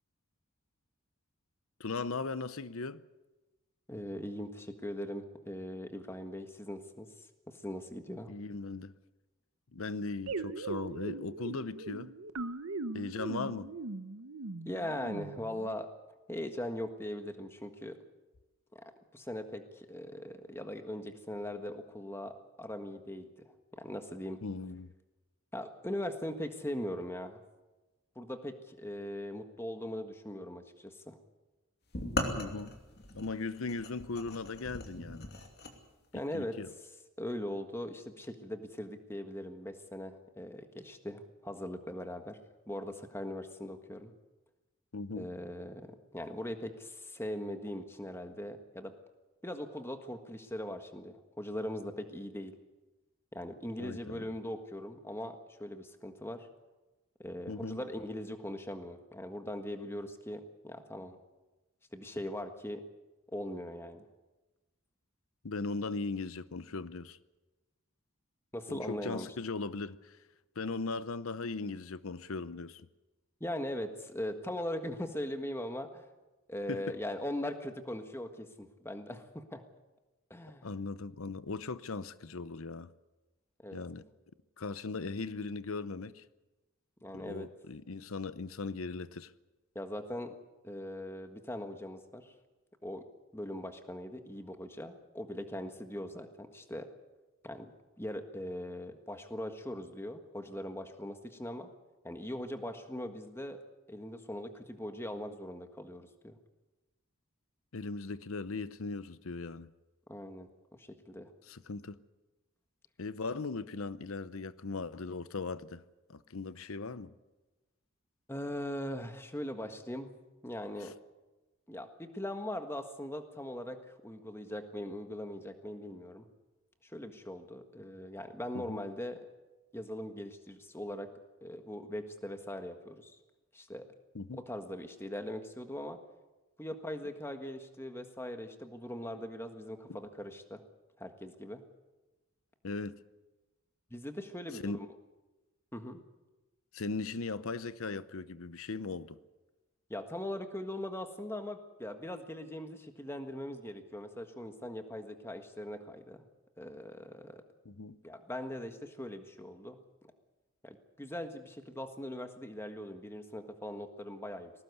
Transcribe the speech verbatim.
Tuna, ne haber, nasıl gidiyor? Ee, iyiyim, teşekkür ederim. Ee, İbrahim Bey, siz nasılsınız? Siz nasıl gidiyor? İyiyim ben de. Ben de iyiyim, çok sağ ol. E, okulda bitiyor. Heyecan var mı? Yani valla heyecan yok diyebilirim çünkü yani bu sene pek e, ya da önceki senelerde okulla aram iyi değildi. Yani nasıl diyeyim? Hmm. Ya, üniversitemi pek sevmiyorum ya. Burada pek e, mutlu olduğumu da düşünmüyorum açıkçası. Hı hı. Ama yüzdün yüzdün kuyruğuna da geldin yani. Yani Bitti evet, bitiyor. öyle oldu. İşte bir şekilde bitirdik diyebilirim. Beş sene e, geçti hazırlıkla beraber. Bu arada Sakarya Üniversitesi'nde okuyorum. Hı hı. Ee, yani burayı pek sevmediğim için herhalde ya da biraz okulda da torpil işleri var şimdi. Hocalarımız da pek iyi değil. Yani İngilizce Hayda. bölümünde okuyorum ama şöyle bir sıkıntı var. Hı Ee, hı. hocalar İngilizce konuşamıyor. Yani buradan diyebiliyoruz ki ya tamam işte bir şey var ki olmuyor yani. Ben ondan iyi İngilizce konuşuyorum diyorsun. Nasıl O çok can anlayamamıştım. sıkıcı olabilir. Ben onlardan daha iyi İngilizce konuşuyorum diyorsun. Yani evet, e, tam olarak öyle söylemeyeyim ama e, yani onlar kötü konuşuyor o kesin benden. Anladım, anladım. O çok can sıkıcı olur ya. Evet. Yani karşında ehil birini görmemek, Yani o evet. insanı insanı geriletir. Ya zaten e, bir tane hocamız var. O bölüm başkanıydı. İyi bir hoca. O bile kendisi diyor zaten işte yani yer, e, başvuru açıyoruz diyor. Hocaların başvurması için ama yani iyi hoca başvurmuyor biz de elinde sonunda kötü bir hocayı almak zorunda kalıyoruz diyor. Elimizdekilerle yetiniyoruz diyor yani. Aynen o şekilde. Sıkıntı. E, var mı bir plan ileride, yakın vadede, orta vadede? Aklında bir şey var mı? Ee, şöyle başlayayım. Yani ya bir plan vardı aslında tam olarak uygulayacak mıyım, uygulamayacak mıyım bilmiyorum. Şöyle bir şey oldu. Ee, yani ben Hı hı. normalde yazılım geliştiricisi olarak e, bu web site vesaire yapıyoruz. İşte Hı hı. o tarzda bir işte ilerlemek istiyordum ama bu yapay zeka gelişti vesaire işte bu durumlarda biraz bizim kafada karıştı. Herkes gibi. Evet. Bizde de şöyle bir durum. Sen, Hı hı. senin işini yapay zeka yapıyor gibi bir şey mi oldu? Ya tam olarak öyle olmadı aslında ama ya biraz geleceğimizi şekillendirmemiz gerekiyor. Mesela çoğu insan yapay zeka işlerine kaydı. Ee, Hı hı. ya bende de işte şöyle bir şey oldu. Ya güzelce bir şekilde aslında üniversitede ilerliyordum. Birinci sınıfta falan notlarım bayağı yüksek.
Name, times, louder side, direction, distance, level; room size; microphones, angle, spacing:
voice 1, 1.8-3.0 8.3-8.9 9.7-12.1 12.9-13.7 24.4-24.9 32.3-32.7 33.1-35.3 36.3-36.7 44.9-45.3 53.8-54.3 57.5-57.8 65.4-67.2 68.7-70.2 70.6-72.9 76.7-77.0 80.6-82.9 83.7-84.0 84.6-86.2 87.1-89.3 107.7-109.7 111.5-112.0 113.0-115.8 116.1-117.1 120.8-120.9 128.5-128.8 134.1-134.4 142.6-142.9 144.6-144.8 146.7-149.2 157.6-158.0, left 3 dB, 80° left, 0.8 m, -38 dB
voice 2, 3.9-7.3 7.5-8.3 14.6-15.9 16.3-18.0 18.7-24.4 25.5-27.4 28.1-31.2 36.1-36.5 37.2-42.4 42.7-44.1 45.1-48.9 49.4-52.5 53.3-56.5 57.2-61.2 61.9-62.8 63.3-64.1 68.5-69.3 73.4-76.1 76.5-79.6 80.3-80.7 83.6-83.8 87.0-87.5 89.7-90.3 90.6-92.3 92.8-93.0 93.3-96.9 97.4-97.7 98.0-101.7 102.0-103.6 103.9-106.4 110.1-111.3 118.3-120.9 121.7-126.3 126.8-129.2 129.7-131.1 131.4-133.2 133.5-133.8 134.3-136.0 136.6-140.6 141.0-141.6 143.9-144.9 145.7-146.0 149.9-156.2 156.6-157.4 158.0-159.8 160.6-164.5, left 1 dB, 10° left, 1.6 m, -40 dB
sound 1, 10.3-15.7, right 3 dB, 90° right, 0.9 m, -40 dB
sound 2, 31.9-35.7, left 2 dB, 50° left, 2.8 m, -38 dB
21.0 x 18.0 x 8.2 m
head